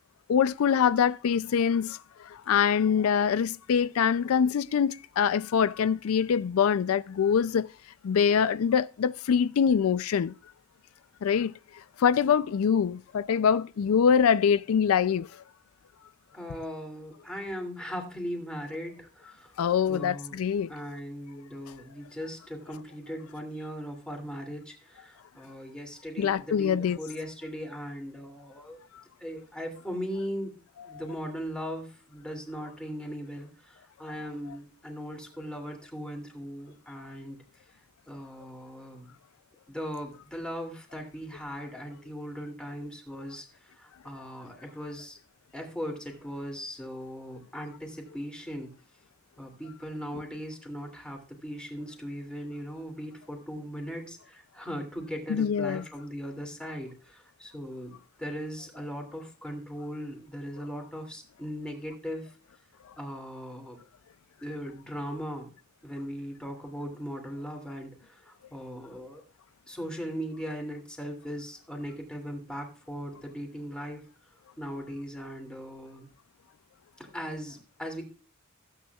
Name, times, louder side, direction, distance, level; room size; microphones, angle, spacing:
voice 1, 0.3-7.7 8.0-10.3 11.2-11.5 12.0-15.3 19.6-20.7 26.2-27.0 30.9-31.0 55.3-55.8, left 7 dB, 85° left, 0.4 m, -24 dB
voice 2, 16.3-19.6 19.9-20.4 20.7-28.8 29.2-30.6 30.8-37.4 38.1-39.1 39.7-45.2 45.5-48.7 49.4-62.3 63.0-63.8 64.4-65.5 65.8-69.2 69.7-74.0 74.6-76.1 77.0-78.0, equal, 5° left, 2.7 m, -39 dB
16.0 x 8.9 x 2.3 m
head